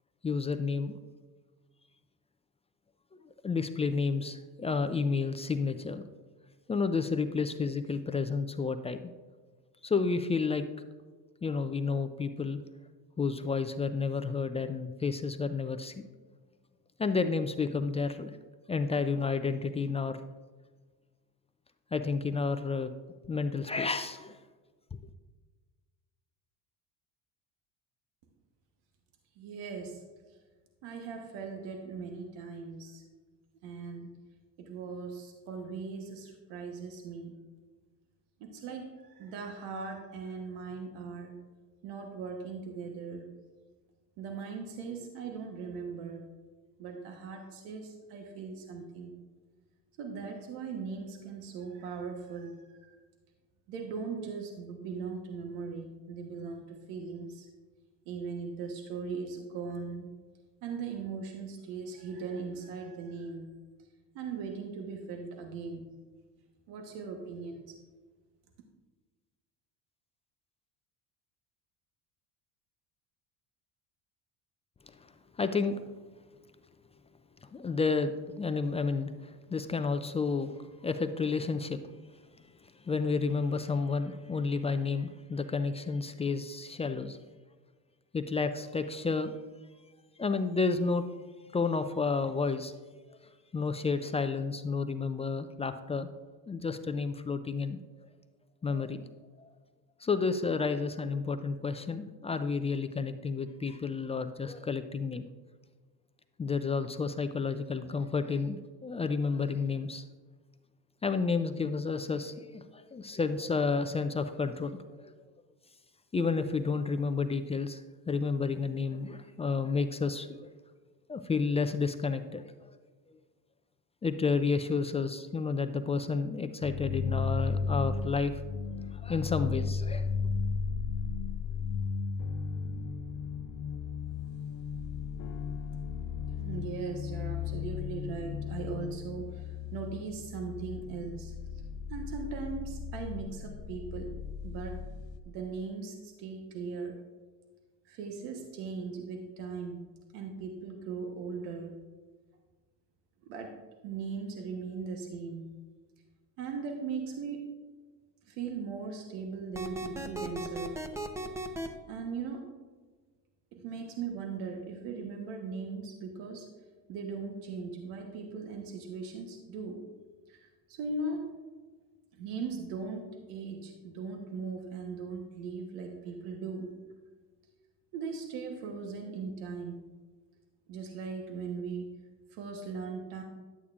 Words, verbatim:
username, display names, uh, email, signature. You know, this replace physical presence over time. So we feel like, you know, we know people whose voice were never heard and faces were never seen, and their names become their entire, you know, identity in our, I think, in our uh, mental space. Yes, I have felt it many times, and it was always surprises me. It's like the heart and mind are not working together. The mind says, I don't remember, but the heart says, I feel something. So that's why names can so powerful. They don't just b- belong to memory, they belong to feelings. Even if the story is gone and the emotion stays hidden inside the name and waiting to be felt again. What's your opinions? I think the, and I mean, this can also affect relationship. When we remember someone only by name, the connection stays shallow. It lacks texture. I mean, there's no tone of uh, voice, no shared silence, no remember laughter, just a name floating in memory. So this uh, raises an important question: are we really connecting with people or just collecting name? There is also psychological comfort in uh, remembering names. I mean, names give us a s- sense uh, sense of control. Even if we don't remember details, remembering a name uh, makes us feel less disconnected. It uh, reassures us, you know, that the person excited in our, our life in some ways. Yes, you're absolutely right. I also notice something else. And sometimes I mix up people, but the names stay clear. Faces change with time and people grow older, but names remain the same. And that makes me feel more stable than people themselves. And you know, it makes me wonder if we remember names because they don't change, while people and situations do. So, you know, names don't age, don't move, and don't leave like people do. They stay frozen in time, just like when we first learned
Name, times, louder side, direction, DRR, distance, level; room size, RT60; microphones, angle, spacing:
voice 1, 0.2-1.0 3.4-6.0 6.7-9.1 9.8-10.6 11.4-12.6 13.2-16.0 17.0-18.3 18.7-20.2 21.9-22.9 23.2-24.4 74.9-75.1 75.4-75.8 77.4-80.5 80.8-81.8 82.8-87.2 88.1-89.3 90.2-91.0 91.5-92.7 93.5-96.1 96.5-98.1 98.6-99.0 99.4-99.5 100.0-105.2 106.4-110.0 111.0-115.1 116.1-117.8 118.1-120.5 121.1-122.4 124.0-128.4 128.9-130.1, left 4 dB, 15° left, 9 dB, 0.3 m, -31 dB
voice 2, 29.4-30.0 30.8-33.0 33.6-34.1 34.6-37.3 38.4-41.4 41.8-43.3 44.2-46.3 46.8-49.2 50.0-52.9 53.7-57.5 58.1-60.2 60.6-63.5 64.1-65.9 66.7-67.8 136.4-141.3 141.9-144.2 144.4-144.8 145.3-147.0 147.8-151.8 153.2-153.6 153.8-155.5 156.4-157.5 158.3-160.8 161.9-162.5 163.5-166.5 166.9-169.9 170.3-171.3 172.1-176.8 177.9-179.8 180.7-182.0 182.3-183.2, right 5 dB, 70° right, 3 dB, 1.2 m, -39 dB
sound 1, 126.6-145.2, left 5 dB, 40° left, 0.7 m, -35 dB
item found, 159.5-161.7, right 1 dB, 5° right, 0.8 m, -36 dB
11.0 x 8.3 x 2.4 m, 1.4 s
supercardioid pair, 85°, 44 cm